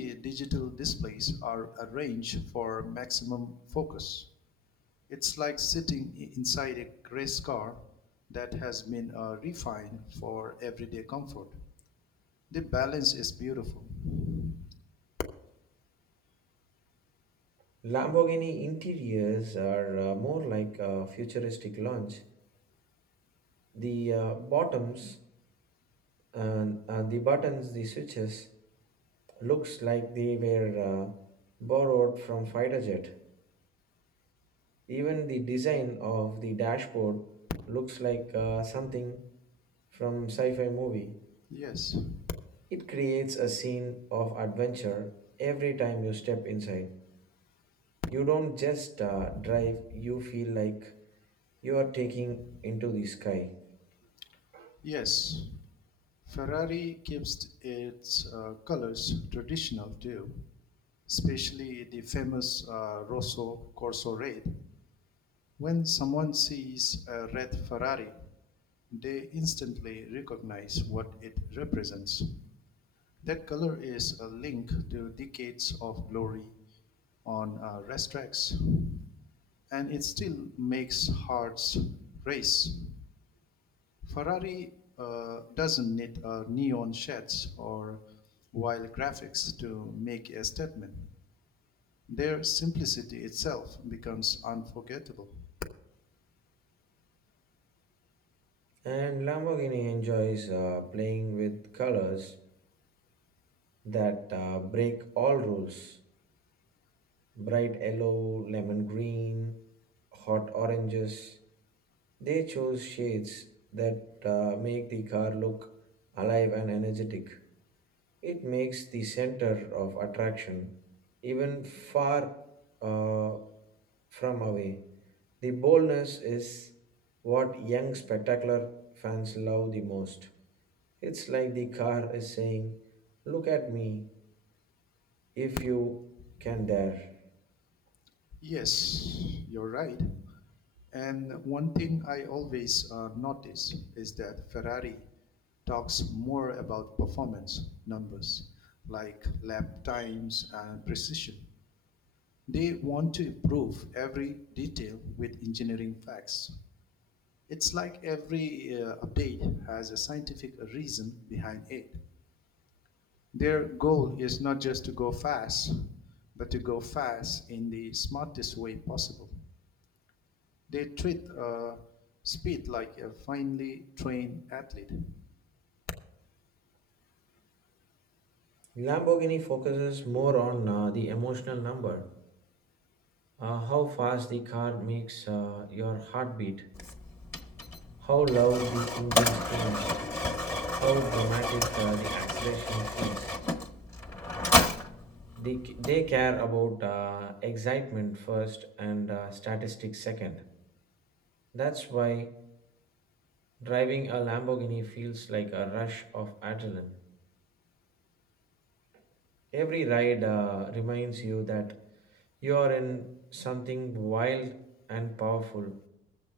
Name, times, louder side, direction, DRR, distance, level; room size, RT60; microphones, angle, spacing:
voice 1, 0.0-4.3 5.1-7.8 8.3-11.6 12.5-14.7 41.5-42.2 49.3-49.4 54.8-55.6 56.3-60.4 61.1-64.5 65.6-68.1 68.9-72.3 73.2-76.5 77.3-79.0 79.7-81.9 82.1-83.0 84.0-84.7 85.0-88.0 88.5-91.1 92.1-95.4 138.4-140.2 140.9-145.0 145.7-148.4 148.8-151.4 152.5-156.6 157.5-161.8 163.3-165.9 166.3-169.4 170.7-171.8 172.2-175.1, left 7 dB, 60° left, 7 dB, 0.9 m, -34 dB
voice 2, 17.8-22.2 23.7-25.2 26.3-28.5 29.4-31.1 31.6-33.1 34.9-37.3 37.7-39.2 39.9-41.1 42.7-45.1 45.4-46.9 48.1-50.9 51.6-53.6 54.5-54.7 98.8-102.3 103.8-106.0 107.3-109.5 110.1-111.4 112.2-113.5 113.7-115.6 116.1-117.4 118.2-120.7 121.2-122.3 122.8-123.4 124.1-124.8 125.4-126.7 127.2-128.7 129.0-130.3 131.0-132.7 133.3-134.1 135.4-135.9 136.4-137.1 178.7-182.1 183.4-186.7 188.0-190.0 190.7-193.3 195.4-200.4 201.5-202.3 203.6-207.0 209.5-211.8 212.4-214.5 214.9-215.8, right 5 dB, 80° right, 6 dB, 1.4 m, -30 dB
Mechanisms, 186.7-196.4, left 2 dB, 15° left, 1.2 m, -31 dB
22.5 x 7.5 x 3.3 m, 0.82 s
cardioid pair, 110°, 17 cm